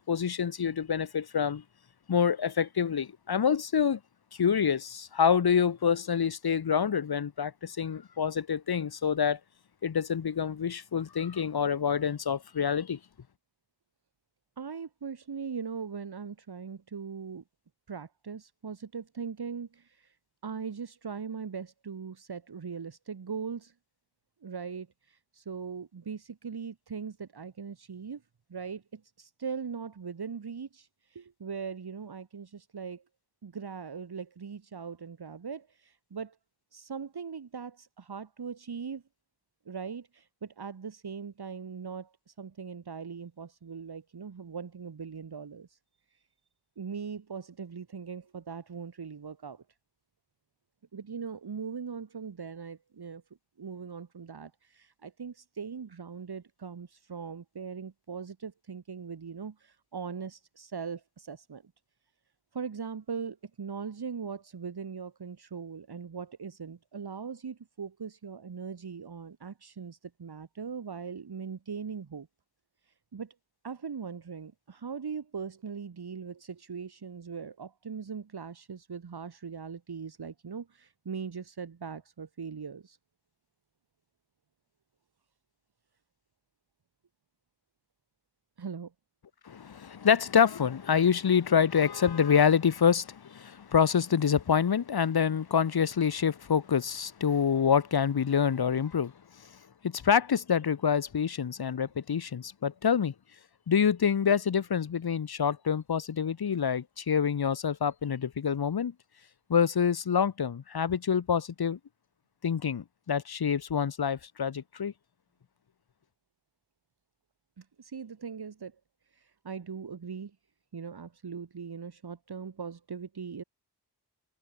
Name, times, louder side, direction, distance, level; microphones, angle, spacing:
voice 1, 0.1-1.6 2.1-4.0 4.4-9.4 9.8-13.0 89.4-99.1 99.4-99.5 99.8-103.1 103.7-108.9 109.5-111.8 112.4-114.9, left 7 dB, 60° left, 1.2 m, -26 dB
voice 2, 14.6-17.4 17.9-20.2 20.4-23.7 24.4-28.2 28.5-33.0 33.4-36.4 36.7-39.0 39.7-45.8 46.1-46.2 46.8-49.6 50.9-53.2 53.6-61.7 62.5-72.3 72.8-73.3 73.6-83.0 88.6-88.9 117.6-118.8 119.1-120.4 120.7-123.4, right 6 dB, 65° right, 2.8 m, -40 dB
wide cardioid pair, 100°, 42 cm